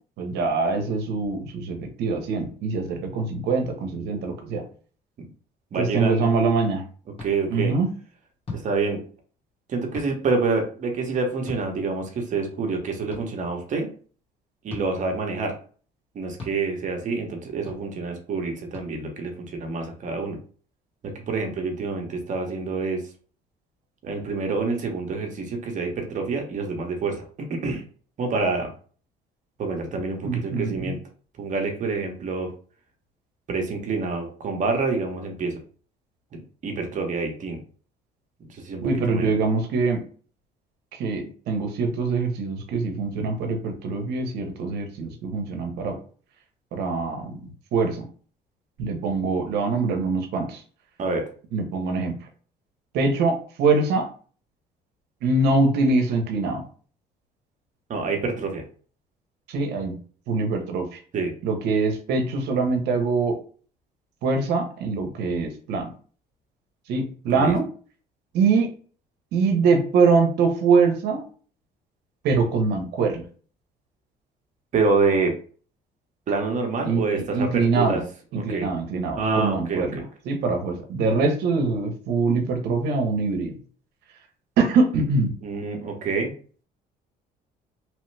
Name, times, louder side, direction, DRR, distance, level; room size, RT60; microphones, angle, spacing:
voice 1, 0.2-4.7 5.8-6.8 7.5-7.9 30.2-30.9 38.8-40.0 40.9-46.0 46.7-47.4 47.7-48.1 48.8-50.6 51.5-52.2 52.9-54.1 55.2-56.6 59.5-60.0 60.3-61.0 61.4-63.4 64.2-65.9 66.9-67.7 68.3-68.7 69.3-71.2 72.2-73.2 76.8-78.0 78.3-83.6 84.6-85.3, right 4 dB, 80° right, 5 dB, 0.8 m, -23 dB
voice 2, 5.7-6.3 6.6-6.7 7.2-7.7 8.5-9.0 9.7-13.9 14.6-15.5 16.1-20.4 21.0-23.0 24.0-27.8 28.2-28.7 29.6-31.0 31.4-32.5 33.5-35.6 36.3-37.6 38.5-39.3 51.0-51.3 57.9-58.6 61.1-61.3 67.3-67.6 74.7-75.4 76.3-78.0 78.3-78.7 79.2-80.0 85.4-86.3, right 4 dB, 50° right, 3 dB, 0.8 m, -27 dB
sound 1, 7.2-7.3 8.4-8.7 9.9-10.1 11.5-11.6 13.1-13.2 14.7-14.9 16.4-16.6 17.7-17.8 18.7-18.9, left 4 dB, 35° left, 1.3 m, -37 dB
3.1 x 2.1 x 3.2 m, 0.42 s
cardioid pair, 110°, 17 cm